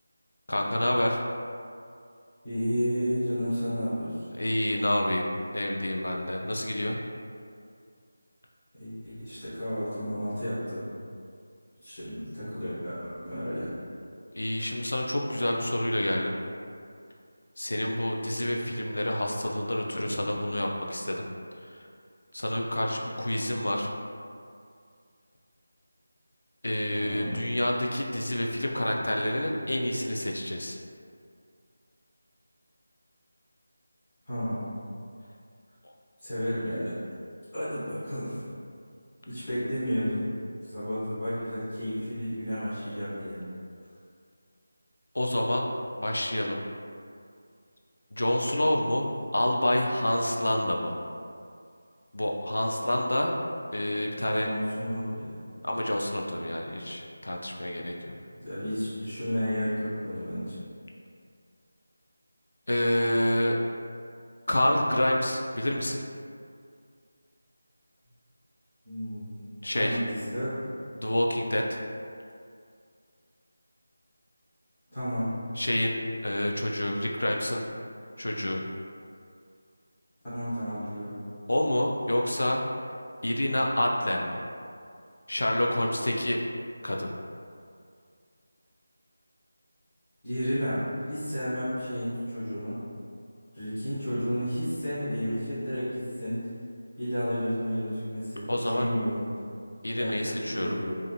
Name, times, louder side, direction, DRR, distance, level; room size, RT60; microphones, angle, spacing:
voice 1, 0.5-1.2 4.3-7.0 14.3-16.4 17.6-21.3 21.6-21.9 22.3-23.9 26.6-30.8 35.8-35.9 45.1-45.7 45.9-46.6 48.1-51.0 52.1-53.4 53.7-54.5 55.6-58.1 62.7-63.6 64.5-66.0 69.6-70.0 70.9-71.8 75.6-77.6 78.2-78.6 81.5-82.9 83.2-84.4 85.3-86.4 86.8-87.1 98.5-98.9 99.8-100.8, left 1 dB, 85° left, 0 dB, 0.3 m, -28 dB
voice 2, 2.4-4.3 8.8-10.8 11.8-13.7 20.0-20.2 26.9-27.3 34.3-34.7 36.2-36.9 37.5-38.4 39.2-40.2 40.6-43.4 54.4-55.4 58.4-60.6 68.8-69.4 69.7-70.5 74.9-75.3 80.2-81.1 90.2-90.8 91.1-92.8 93.5-96.5 97.0-99.2 99.9-101.0, equal, 10° left, -17 dB, 0.9 m, -32 dB
2.7 x 2.5 x 2.3 m, 2.3 s
figure-of-eight pair, 180°, 0 cm